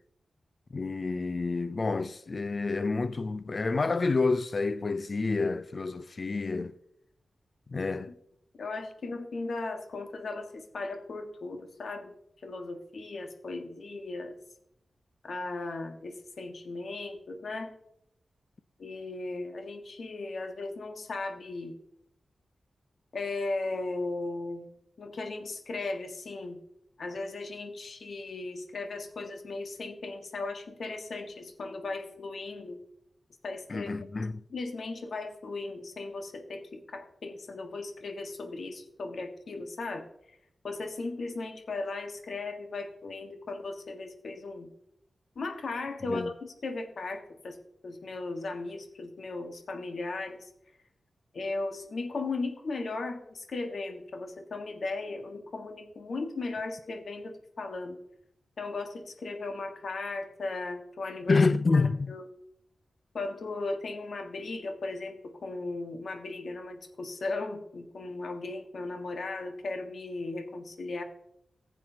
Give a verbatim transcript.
E, bom, isso é é muito, é maravilhoso isso aí, poesia, filosofia, né? Eu acho que no fim das contas ela se espalha por tudo, sabe? Filosofias, poesias, ah, esses sentimentos, né? E a gente às vezes não sabe é, no que a gente escreve, assim. Às vezes a gente escreve as coisas meio sem pensar. Eu acho interessante isso, quando vai fluindo, está escrevendo, Uhum. simplesmente vai fluindo, sem você ter que ficar pensando, eu vou escrever sobre isso, sobre aquilo, sabe? Você simplesmente vai lá, escreve, vai fluindo, e quando você vê, você fez um, uma carta. Eu adoro escrever carta para os meus amigos, para os meus familiares. Eu me comunico melhor escrevendo, para você ter uma ideia, eu me comunico muito melhor escrevendo do que falando. Então, eu gosto de escrever uma carta para um aniversário. Quando eu tenho uma briga, por exemplo, com uma briga, numa discussão com alguém, com meu namorado, eu quero me reconciliar.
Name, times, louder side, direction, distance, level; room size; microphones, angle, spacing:
voice 1, 0.7-6.7 7.7-8.1 33.7-34.4 46.1-46.3 61.3-62.1, left 3 dB, 50° left, 0.6 m, -28 dB
voice 2, 8.6-12.1 12.4-14.4 15.2-17.7 18.8-21.8 23.1-26.6 27.0-32.8 33.4-33.9 34.5-40.0 40.6-44.7 45.3-47.6 47.8-50.5 51.3-58.0 58.6-61.4 61.7-62.2 63.1-71.0, left 3 dB, 70° left, 1.6 m, -37 dB
15.0 x 8.0 x 2.9 m
cardioid pair, 55°, 0 cm